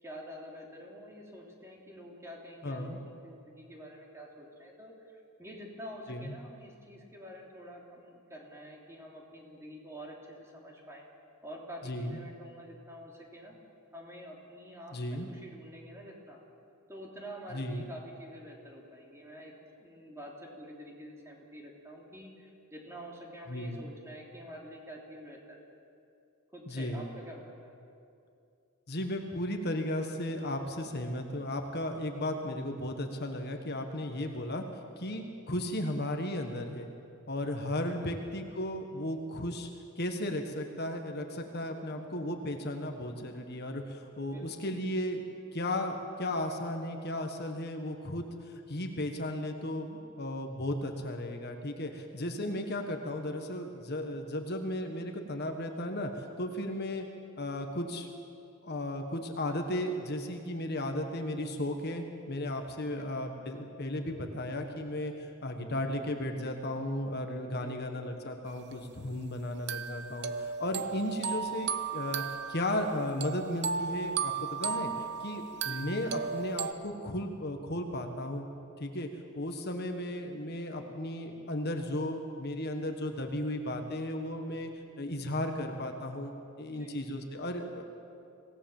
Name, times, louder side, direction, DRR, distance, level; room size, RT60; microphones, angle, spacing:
voice 1, 0.0-11.1 11.4-13.6 13.9-16.4 16.9-25.6 26.5-27.7 37.8-38.2 44.1-44.7 67.5-67.8 75.5-75.9 86.6-87.0, equal, 15° right, -1 dB, 3.2 m, -47 dB
voice 2, 2.6-3.0 6.1-6.4 11.8-12.2 14.9-15.3 17.5-17.8 23.5-23.8 26.7-27.0 28.9-34.6 35.0-36.9 37.3-39.7 40.0-57.1 57.4-58.1 58.6-78.5 78.8-79.1 79.3-87.8, left 1 dB, 50° left, 4 dB, 1.5 m, -35 dB
sound 1, 68.7-68.8 69.7-76.7, right 6 dB, 55° right, 0.9 m, -35 dB
25.5 x 17.5 x 7.3 m, 2.6 s
head